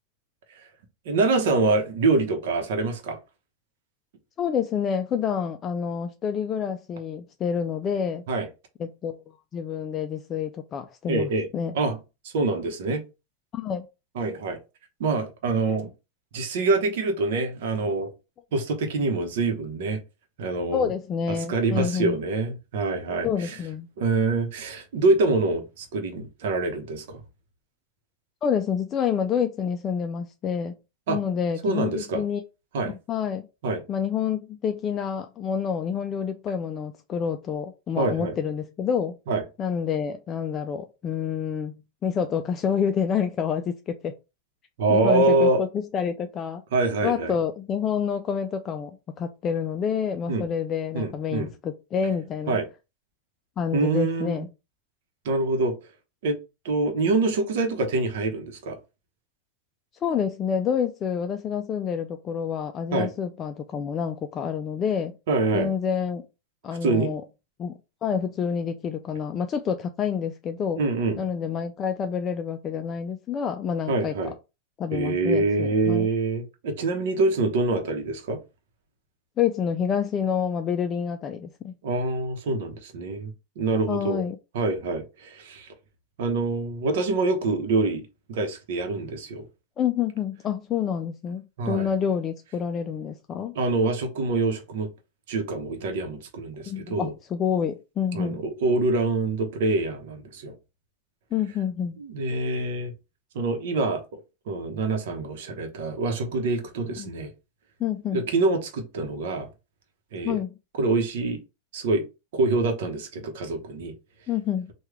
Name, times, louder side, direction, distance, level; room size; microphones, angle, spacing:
voice 1, 1.1-3.2 8.3-8.5 11.1-11.5 11.7-12.0 12.2-13.0 14.2-14.6 15.0-15.9 16.3-18.1 18.5-20.0 20.4-20.9 21.3-23.6 24.0-27.2 31.1-31.2 31.6-32.2 32.7-32.9 33.6-33.8 38.0-38.3 39.3-39.4 44.8-45.6 46.7-47.4 50.3-50.5 50.9-51.5 52.5-52.7 53.7-54.4 55.2-55.8 56.2-56.4 56.6-58.8 62.9-63.1 65.3-65.7 66.8-67.1 70.8-71.2 73.9-74.3 74.9-78.4 81.8-84.2 84.5-85.7 86.2-88.0 88.3-89.4 91.6-91.9 93.5-94.9 95.3-97.1 98.1-100.5 102.0-102.9 103.3-104.2 104.5-107.3 108.1-109.5 110.1-110.4 110.8-111.4 111.7-112.0 112.3-113.9, right 3 dB, 75° right, 0.8 m, -25 dB
voice 2, 4.4-8.2 8.8-9.2 9.5-11.8 13.5-13.9 20.7-22.2 23.2-23.9 28.4-30.8 31.1-32.4 32.8-33.4 33.9-39.2 39.6-44.1 44.9-46.6 47.0-52.6 53.6-54.5 60.0-65.1 65.5-66.2 66.6-67.2 67.6-67.7 68.0-70.8 71.2-74.1 74.8-76.1 79.4-81.7 83.9-84.4 89.8-93.6 96.7-98.4 101.3-102.0 107.0-107.1 107.8-108.2 110.2-110.5 114.3-114.7, left 7 dB, 30° left, 0.3 m, -28 dB
3.1 x 2.2 x 3.5 m
supercardioid pair, 135°, 0 cm